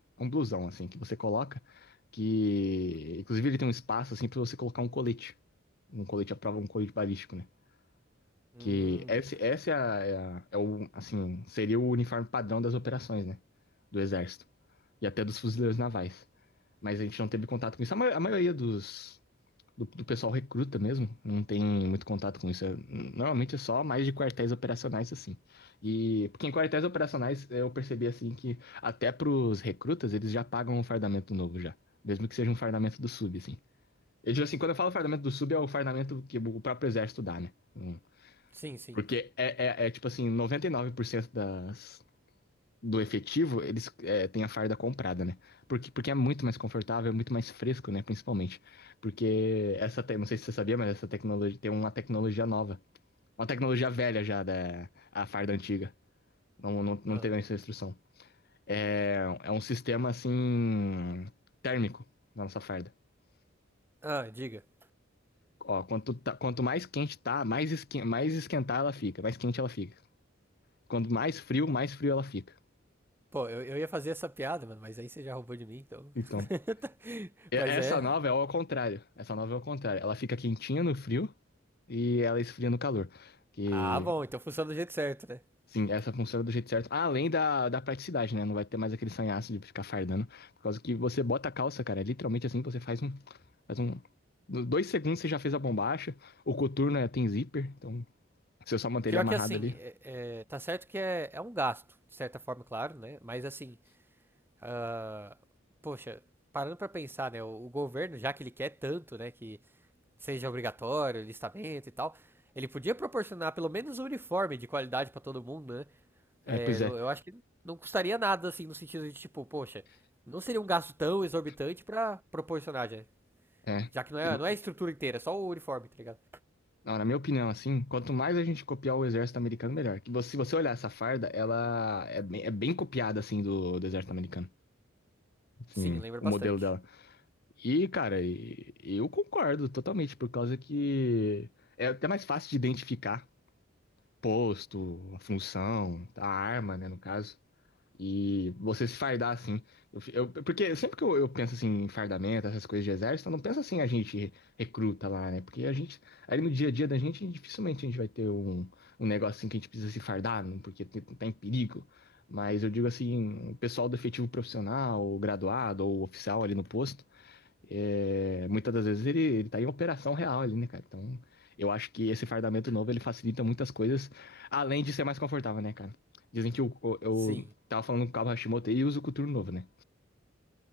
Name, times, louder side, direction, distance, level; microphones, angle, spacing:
voice 1, 0.2-5.3 5.9-7.5 8.6-13.4 13.9-14.4 15.0-16.2 16.8-19.2 19.8-31.7 32.0-33.6 34.2-37.5 37.8-38.0 38.9-42.0 42.8-52.8 53.4-54.9 55.1-55.9 56.6-57.9 58.7-61.3 61.6-62.0 62.4-62.9 65.6-69.9 70.9-72.4 76.1-76.5 77.5-81.3 81.9-84.1 85.7-93.4 93.7-94.0 94.5-98.0 98.7-99.7 116.5-116.9 123.7-123.9 124.2-124.4 126.8-134.5 135.8-137.1 137.6-141.5 141.8-143.2 144.2-147.3 148.0-149.6 149.9-154.3 154.6-161.8 162.3-167.4 167.7-171.2 171.6-175.9 176.3-179.8, left 3 dB, 55° left, 1.0 m, -32 dB
voice 2, 8.5-9.1 38.5-39.0 57.1-57.2 64.0-64.6 73.3-78.1 83.7-85.4 99.1-101.8 102.1-103.8 104.6-105.3 105.8-106.2 106.5-109.6 110.2-112.2 112.6-115.9 116.5-119.8 120.3-123.0 123.9-126.2 135.7-136.5 177.2-177.4, right 1 dB, 10° right, 1.7 m, -36 dB
head